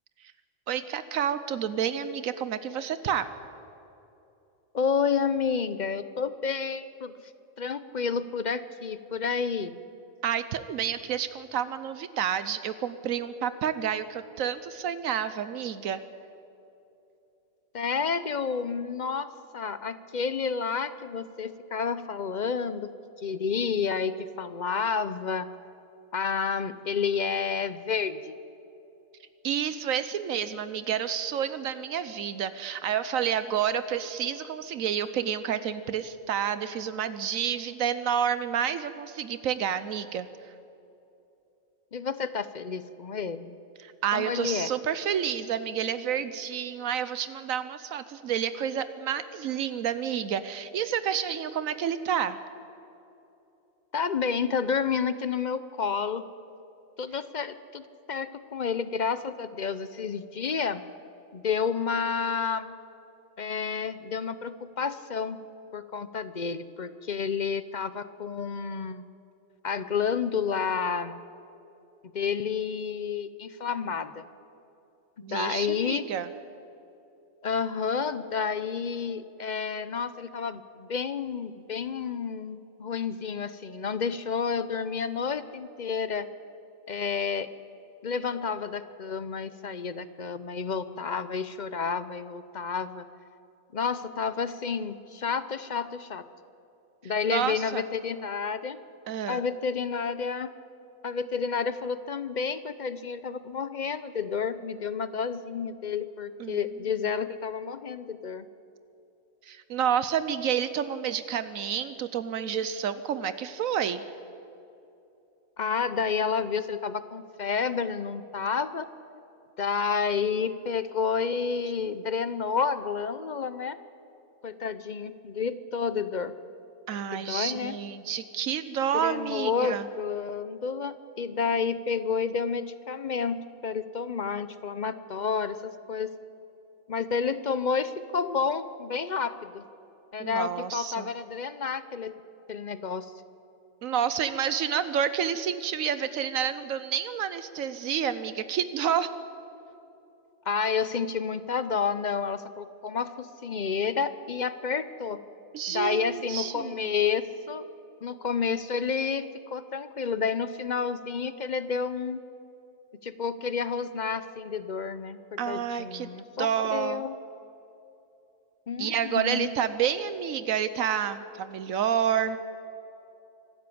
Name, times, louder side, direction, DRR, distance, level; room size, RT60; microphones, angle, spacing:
voice 1, 0.7-3.3 10.2-16.0 29.4-40.3 43.8-52.4 75.2-76.3 97.2-97.8 99.1-99.4 106.4-106.6 109.4-114.0 126.9-129.8 140.2-141.1 143.8-149.1 155.5-156.9 165.4-166.1 166.4-167.0 168.8-172.4, right 8 dB, 80° right, 13 dB, 1.1 m, -29 dB
voice 2, 4.7-7.1 7.6-9.8 17.7-22.9 23.2-25.5 26.1-28.4 41.9-43.6 44.1-44.7 53.9-56.3 57.0-60.8 61.3-62.7 63.4-65.4 65.7-69.0 69.6-71.2 72.1-74.2 75.3-76.0 77.4-86.3 86.9-87.5 88.0-93.1 93.7-96.2 97.0-98.8 99.3-100.5 101.0-108.5 115.6-118.9 119.6-123.8 124.4-126.3 127.1-127.8 128.9-136.1 136.9-139.6 140.1-142.2 142.5-143.1 150.5-155.2 155.7-157.7 158.0-162.2 163.0-167.1 168.7-169.5, left 6 dB, 45° left, 14 dB, 0.6 m, -30 dB
25.0 x 13.0 x 8.6 m, 2.8 s
omnidirectional pair, 1.4 m